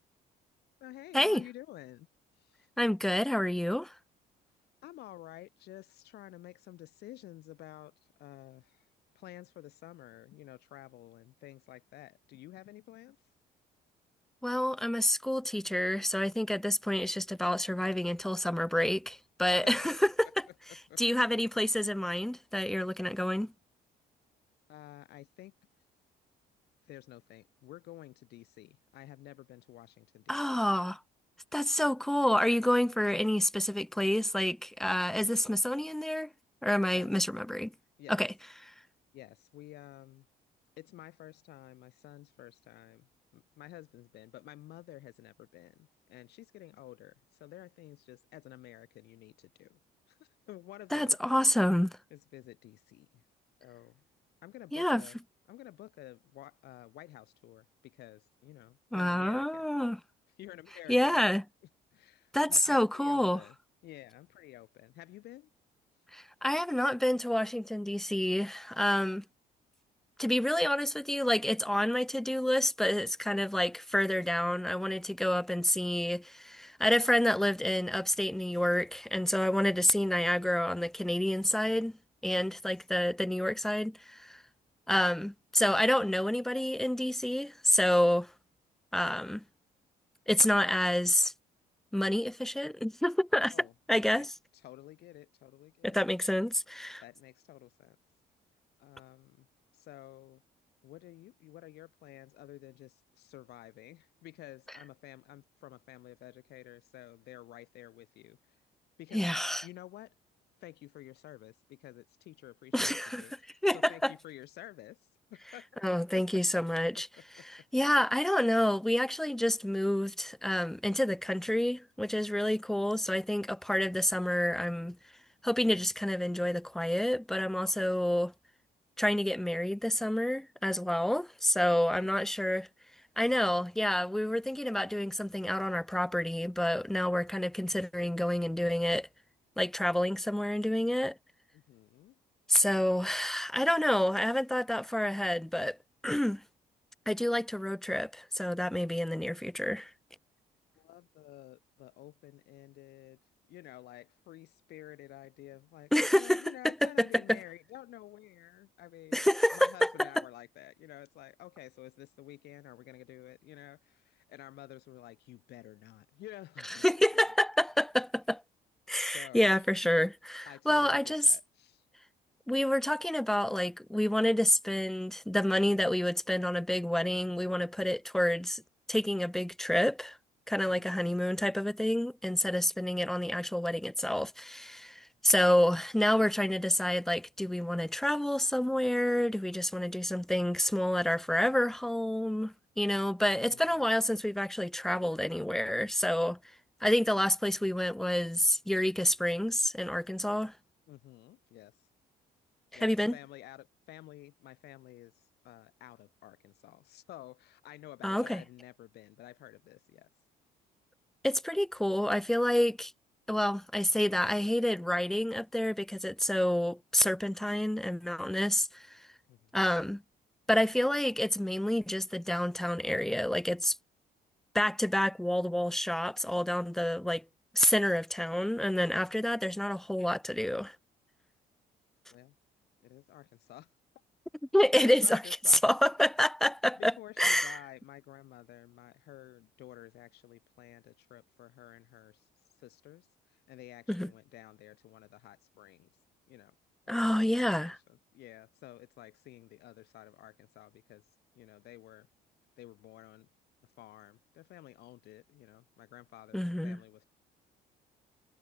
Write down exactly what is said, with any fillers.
Oh, hey, how are Hey, you doing? I'm good. How are you? I'm all right. Just trying to make some decisions about uh, plans for the summer, you know, travel and things like that. Do you have any plans? Well, I'm a school teacher, so I think at this point it's just about surviving until summer break. But do you have any places in mind that you're looking at going? Uh, I think there's no think. We're going to D C. I have never been to Washington, D C. Oh, that's so cool. Are you going for any specific place? Like, uh, is the Smithsonian there? Or am I Yes, misremembering? yes, Okay. yes. We, um, it's my first time, my son's first time. M- My husband's been, but my mother has never been, and she's getting older. So there are things just as an American you need to do. One of That's them awesome. is visit D C. So I'm gonna book Yeah. a f- I'm gonna book a Whi- uh, White House tour because you know you're an American. Oh, You're an American, yeah. That's but I'm so pretty cool. open. Yeah, I'm pretty open. Have you been? I have not been to Washington, D C. Um, To be really honest with you, like it's on my to-do list, but it's kind of like further down. I wanted to go up and see. I had a friend that lived in upstate New York, and so I wanted to see Niagara on the Canadian side and like the the New York side. Um, so I don't know anybody in D C, so um, it's not as money efficient, Oh, I guess, totally get it. Totally get if it. that makes sense. That makes total sense. Um, so what are you what are your plans other than just surviving? Because I'm a fam I'm from a family of educators, so they're right there with you. Because Yeah. you know what? Thank you for your service because it's Teacher Appreciation Week. So thank you for your service. Oh, thank you so much. Yeah, I don't know. We actually just moved um, into the country, which is really cool. So I think a part of the summer, I'm hoping to just kind of enjoy the quiet, but I'm also trying to get married this summer as well. So I'm not sure. I know, yeah, we were thinking about doing something out on our property, but now we're kind of considering going and doing it, like traveling somewhere and doing it. Hmm. So I don't know. I haven't thought that far ahead, but I do like to road trip, so that may be in the near future. Love the the open-ended, you know, like free-spirited idea of like, well, you know, gonna be married, don't know where. I mean, my husband and I were like that. You know, it's like, okay, so is this the weekend? Are we gonna do it? You know, and our mothers were like, you better not. You know, so Yeah, for sure. I Well, totally I get that. just, we were talking about like, we wanted to spend the money that we would spend on a big wedding, we want to put it towards taking a big trip, kind of like a honeymoon type of a thing, instead of spending it on the actual wedding itself. So now we're trying to decide like, do we want to travel somewhere? Do we just want to do something small at our forever home? You know, but it's been a while since we've actually traveled anywhere. So I think the last place we went was Eureka Springs in Arkansas. Hmm. Yes. Have Yes, you my been? family out of family, my family is uh, out of Arkansas, so I know about Oh, it, but I've okay. never been. But I've heard of this. Yes. It's pretty cool. I feel like, well, I say that I hated riding up there because it's so serpentine and mountainous. Hmm. Um, but I feel like it's mainly just the downtown area. Like it's back to back wall to wall shops all down the like center of town. And then after that, there's not a whole lot to do. Well, it is Arkansas. It It is is Arkansas. Arkansas. Before she died, my grandmother, my her daughters actually planned a trip for her and her s- sisters, and they actually went down there to one of the hot springs, you know, Oh, yeah. locations. Yeah, so it's like seeing the other side of Arkansas because, you know, they were they were born on the farm. Their family owned it, you know. My grandfather's Hmm. family was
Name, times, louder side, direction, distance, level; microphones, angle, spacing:
voice 1, 0.8-2.1 2.4-2.7 4.8-7.9 8.2-8.9 9.1-13.2 19.6-19.9 20.7-21.0 24.7-25.5 26.8-30.6 36.9-37.1 38.0-38.2 39.1-40.3 40.8-49.8 50.1-51.2 52.1-53.2 53.6-54.0 54.4-55.2 55.5-59.6 60.4-61.2 61.9-63.6 63.8-65.5 82.3-82.6 93.5-93.7 94.1-94.3 94.6-96.1 97.0-98.0 98.8-99.5 99.7-100.4 100.8-108.6 109.0-109.3 109.6-110.1 110.6-115.7 116.1-116.6 117.0-117.8 131.7-132.2 141.5-142.2 150.8-153.2 153.5-159.2 159.5-166.9 167.1-167.2 169.1-169.6 170.5-171.8 180.7-181.0 193.5-193.9 200.9-201.7 202.7-210.1 219.3-219.5 232.1-232.3 232.8-233.7 234.7-235.7 236.8-242.3 242.6-245.9 246.3-246.6 246.9-251.0 251.3-252.1 252.6-253.3 253.6-257.0, left 15 dB, 75° left, 4.3 m, -51 dB
voice 2, 2.8-3.9 14.4-20.3 21.0-23.5 30.3-31.0 31.5-36.3 36.6-37.7 38.1-38.3 38.6-38.7 50.9-51.9 54.7-55.0 58.9-60.0 60.9-61.4 62.3-63.4 66.1-69.2 70.2-81.9 82.2-84.4 84.9-88.3 88.9-89.4 90.3-91.3 91.9-93.5 93.9-94.3 95.8-97.0 109.1-109.6 112.7-113.2 113.6-114.1 115.8-117.1 117.7-125.0 125.4-128.3 129.0-132.7 133.2-139.1 139.6-141.2 142.5-145.8 146.0-146.4 147.1-149.9 155.9-156.4 156.8-157.1 159.1-159.9 166.8-168.4 168.9-171.2 172.5-178.6 178.9-180.2 180.5-196.4 196.8-200.5 202.8-203.1 208.0-208.4 211.2-212.9 213.3-219.0 219.5-220.0 220.5-223.8 224.5-227.2 227.5-230.8 234.5-235.2 235.5-237.6 243.9-244.1 246.9-247.8 256.3-256.8, left 1 dB, ahead, 0.4 m, -28 dB
cardioid pair, 110°, 17 cm